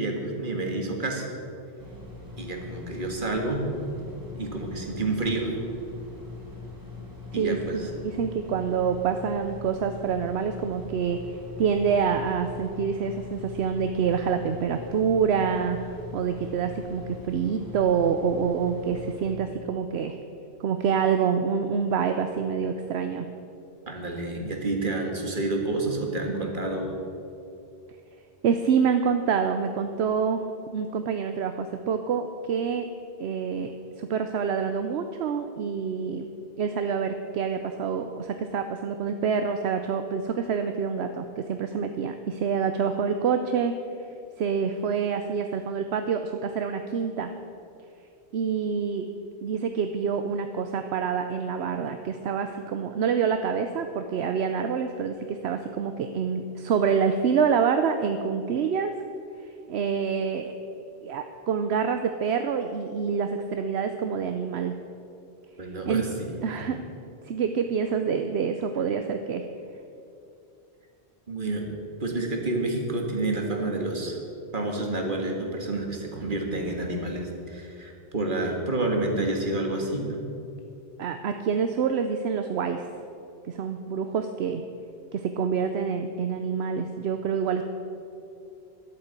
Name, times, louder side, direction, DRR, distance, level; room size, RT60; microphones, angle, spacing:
voice 1, 0.0-1.3 2.4-3.7 4.4-5.5 7.3-7.9 23.9-27.0 65.6-66.3 66.6-66.7 71.3-71.7 72.0-74.2 74.5-80.3, right 2 dB, 50° right, 2 dB, 2.0 m, -29 dB
sound 1, 1.8-19.3, left 4 dB, 20° right, 2.3 m, -42 dB
voice 2, 7.4-11.2 11.6-20.2 20.6-23.3 28.4-32.9 33.2-33.7 34.0-36.2 36.6-43.8 44.4-47.3 48.3-49.1 49.4-58.9 59.4-64.7 65.6-66.0 66.4-66.8 67.2-69.4 81.0-82.9 83.5-84.6 85.1-87.6, right 6 dB, 75° right, 7 dB, 0.9 m, -27 dB
12.0 x 8.6 x 8.0 m, 2.6 s
omnidirectional pair, 1.1 m